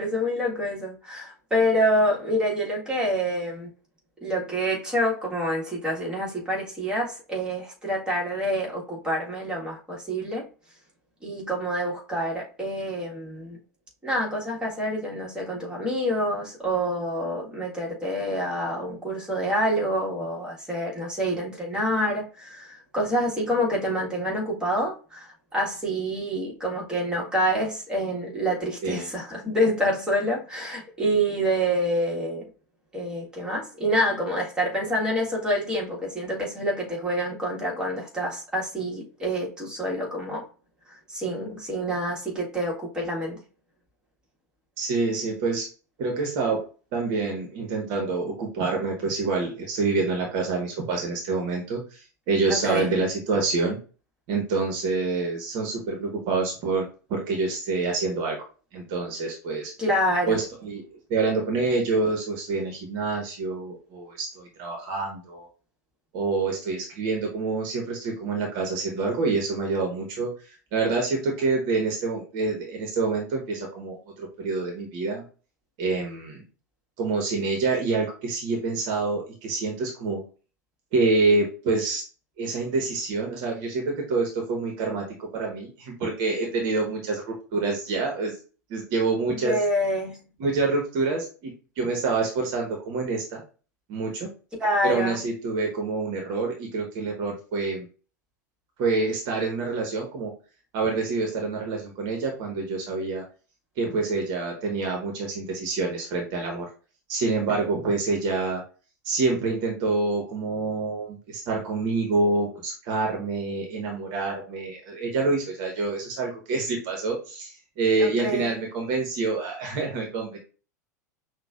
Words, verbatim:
parece muy loco eso. Pero mira, yo lo que, lo que he hecho como en situaciones así parecidas es tratar de ocuparme lo más posible y como de buscar, em, nada, cosas que hacer, yo no sé, con tus amigos o meterte a un curso de algo o hacer, no sé, ir a entrenar, cosas así como que te mantengan ocupado, así como que no caes en la Sí. tristeza de estar solo y de... eh, ¿qué más? Y nada, como de estar pensando en eso todo el tiempo, que siento que eso es lo que te juega en contra cuando estás así eh, tú solo, como sin, sin nada así que te ocupe la mente. Sí, sí, pues creo que he estado también intentando ocuparme, pues igual estoy viviendo en la casa de mis papás en este momento, ellos Ok, saben de la situación, entonces son súper preocupados por porque yo esté haciendo algo. Entonces, pues, o claro, estoy, estoy hablando con ellos, o estoy en el gimnasio, o estoy trabajando, o estoy escribiendo, como siempre estoy como en la casa haciendo algo y eso me ha ayudado mucho. La verdad siento que de- en este, mo- de- de- en este momento empieza como otro periodo de mi vida, em, como sin ella, y algo que sí he pensado y que siento es como que pues esa indecisión, o sea, yo siento que todo esto fue muy karmático para mí porque he tenido muchas rupturas ya, es- es- llevo muchas, ve, muchas rupturas y yo me estaba esforzando como en esta mucho, pero aún claro, así tuve como un error y creo que el error fue fue estar en una relación, como haber decidido estar en una relación con ella cuando yo sabía que pues ella tenía muchas indecisiones frente al amor. Sin embargo, pues ella siempre intentó como estar conmigo, buscarme, enamorarme. Ella lo hizo, o sea, yo, eso es algo que sí pasó. Eh, y ok, al final me convenció, me convenció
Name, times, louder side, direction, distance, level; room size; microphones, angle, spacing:
voice 1, 0.0-3.7 4.2-10.5 11.2-13.6 14.0-32.4 32.9-40.4 41.1-43.4 52.5-52.9 59.8-60.4 89.4-90.2 94.6-95.2 118.0-118.5, equal, 10° right, 1.6 m, -27 dB
voice 2, 44.8-45.7 46.0-46.7 46.9-53.8 54.3-58.4 58.7-59.7 60.3-60.8 61.1-65.5 66.1-75.2 75.8-76.4 77.0-80.2 80.9-82.0 82.4-88.4 88.7-89.6 90.4-93.4 93.9-94.3 94.8-97.9 98.8-100.3 100.7-103.2 103.8-106.7 107.1-108.6 109.0-120.4, right 3 dB, 45° right, 1.1 m, -27 dB
5.9 x 2.3 x 2.5 m
figure-of-eight pair, 85°, 10 cm